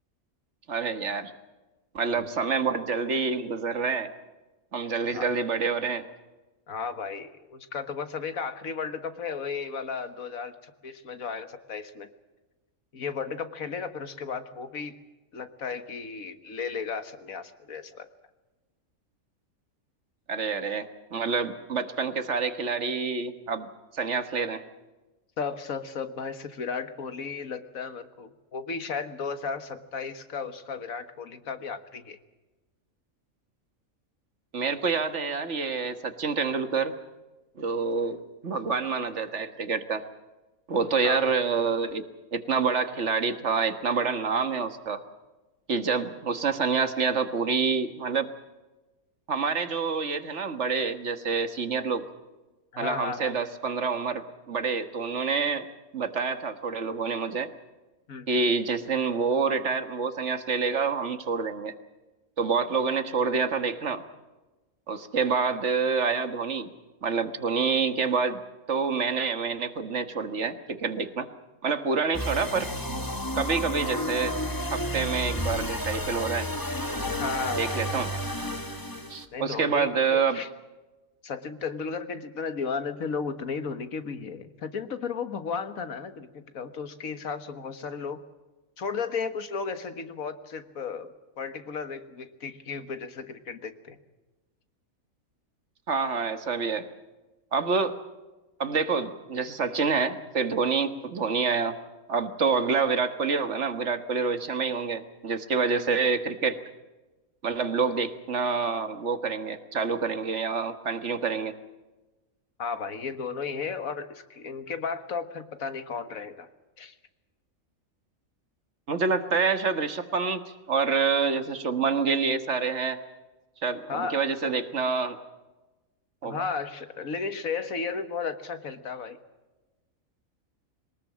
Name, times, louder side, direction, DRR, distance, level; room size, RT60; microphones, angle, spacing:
voice 1, 0.7-1.3 2.0-4.1 4.7-6.1 20.3-24.6 34.5-36.9 37.6-40.1 40.7-42.1 42.3-45.0 45.7-48.3 49.3-52.0 52.8-55.7 55.9-57.5 58.3-61.7 62.4-64.0 64.9-66.7 67.0-68.4 68.7-71.3 71.6-72.7 73.3-74.4 74.7-76.5 77.5-78.1 79.1-80.4 95.9-96.9 97.5-98.0 98.6-101.7 102.1-106.6 107.4-111.5 118.9-120.4 120.7-123.0 123.6-125.2 126.2-126.4, right 5 dB, 55° right, 9 dB, 1.7 m, -27 dB
voice 2, 6.7-12.1 12.9-15.0 15.3-18.1 25.4-32.2 41.0-41.4 52.7-53.3 58.1-58.4 77.2-77.8 79.3-80.5 81.2-88.2 88.8-94.0 112.6-116.5 116.8-117.0 123.9-124.5 126.2-129.2, left 5 dB, 75° left, 9 dB, 1.8 m, -34 dB
sound 1, 72.1-79.2, equal, 15° left, 1.7 m, -31 dB
22.5 x 19.5 x 7.4 m, 1.1 s
omnidirectional pair, 1.5 m